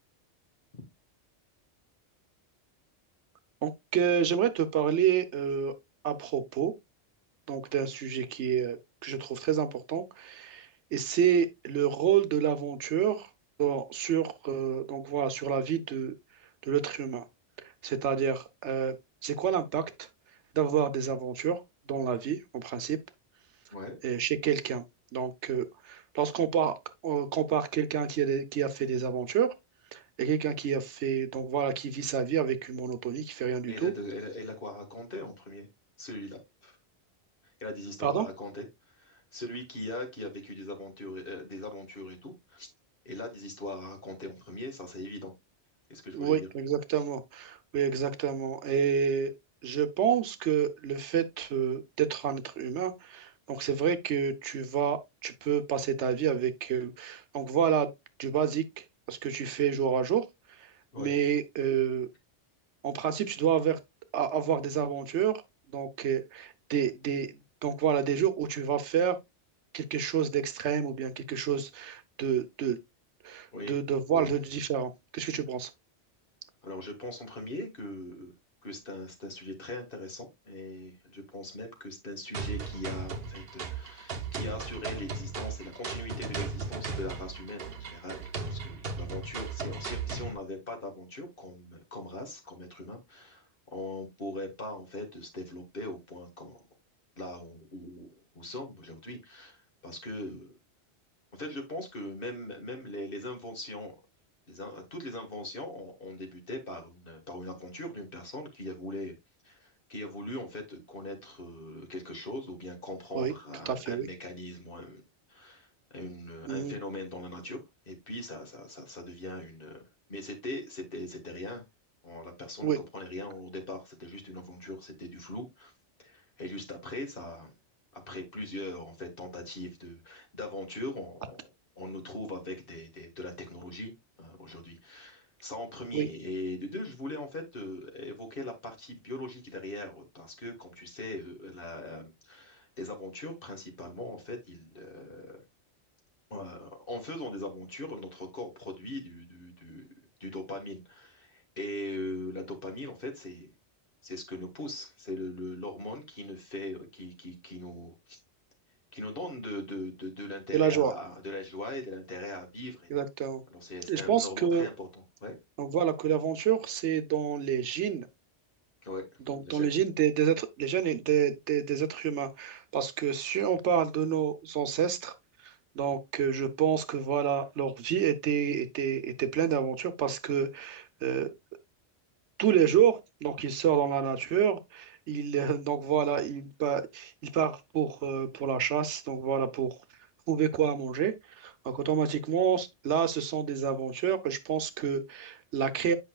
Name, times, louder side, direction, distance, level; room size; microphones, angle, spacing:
voice 1, 3.6-5.7 6.0-6.7 7.5-13.3 13.6-16.1 16.6-17.2 17.8-18.9 19.2-19.9 20.5-21.6 21.9-23.0 24.0-24.8 25.1-26.8 27.0-29.5 29.9-33.9 38.0-38.2 46.1-49.3 49.6-57.9 58.2-58.6 59.1-60.2 60.6-60.7 61.0-62.1 62.8-63.8 64.1-65.4 65.7-69.2 69.7-72.8 73.2-75.7 113.1-113.3 113.7-114.1 116.5-116.7 122.6-122.8 135.9-136.1 160.5-160.9 162.9-163.4 163.9-164.7 165.6-168.1 169.3-175.1 175.4-181.3 182.4-189.7 190.3-196.0, right 8 dB, 80° right, 1.0 m, -28 dB
voice 2, 33.7-35.7 36.0-36.8 37.6-42.7 43.1-45.3 45.9-46.5 60.9-61.2 73.5-73.8 74.1-74.3 76.6-78.3 78.6-96.7 97.2-100.5 101.3-103.9 104.5-109.1 109.4-115.0 115.3-117.6 117.9-119.8 120.1-121.6 122.0-125.7 126.0-127.5 127.9-131.5 131.8-133.9 134.2-145.4 146.3-149.9 150.2-153.5 154.0-158.2 158.9-162.9 163.5-164.9 165.2-165.4 168.8-169.1 169.3-169.7, left 1 dB, 50° left, 1.8 m, -40 dB
sound 1, 82.3-90.3, right 4 dB, 55° right, 1.1 m, -36 dB
8.2 x 5.5 x 2.3 m
omnidirectional pair, 1.2 m